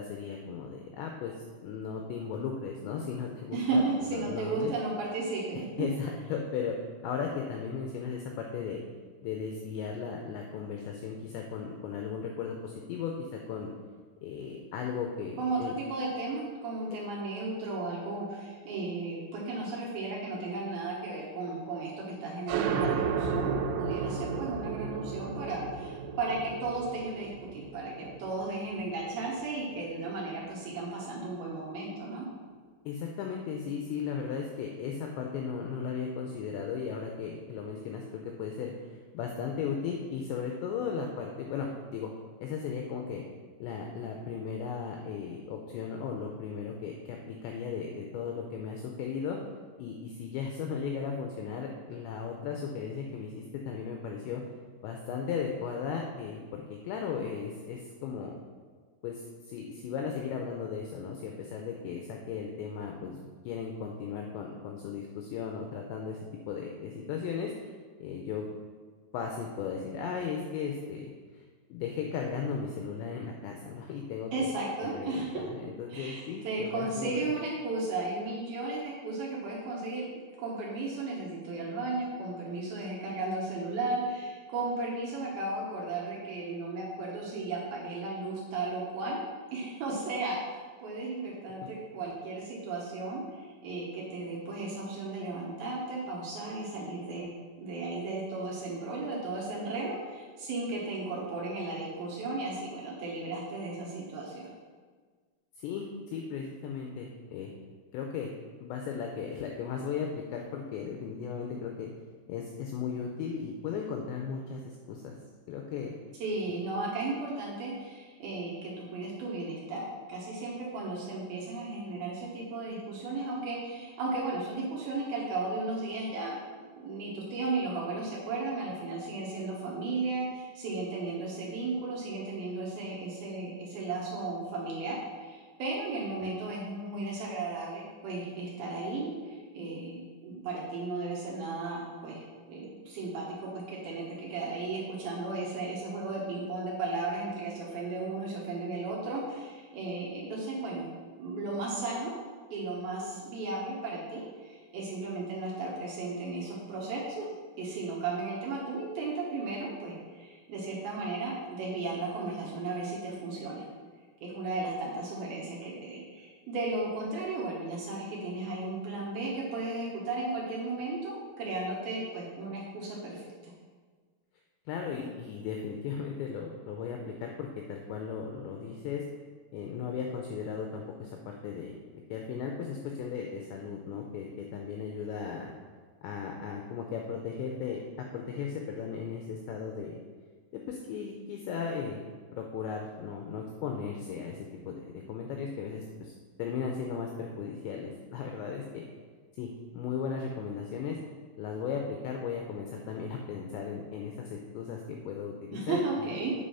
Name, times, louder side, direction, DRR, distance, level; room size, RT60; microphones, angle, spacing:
voice 1, 0.0-1.3 1.6-3.8 4.1-4.7 5.8-6.8 7.0-8.8 9.2-13.7 14.2-15.8 32.9-42.1 42.4-43.2 43.6-49.4 49.8-54.4 54.8-58.4 59.0-66.2 66.5-67.7 68.0-68.5 69.1-71.4 71.7-74.5 74.8-77.3 105.6-107.5 107.9-108.3 108.6-111.9 112.3-115.2 115.5-115.9 136.2-136.3 174.7-179.0 179.5-181.7 182.1-185.5 186.0-190.0 190.5-192.0 192.3-196.1 196.4-198.9 199.3-201.0 201.4-206.2, left 6 dB, 85° left, 2 dB, 2.5 m, -36 dB
voice 2, 3.5-5.9 15.4-32.2 74.3-75.5 75.9-80.1 80.4-89.2 89.5-90.4 90.8-97.3 97.6-104.5 116.2-126.4 126.8-142.2 142.5-152.2 152.5-157.3 157.6-163.7 164.2-173.5 205.5-206.3, right 3 dB, 70° right, -4 dB, 2.4 m, -35 dB
sound 1, 22.5-29.7, right 6 dB, 90° right, 3.3 m, -33 dB
8.5 x 5.5 x 5.6 m, 1.5 s
omnidirectional pair, 6.0 m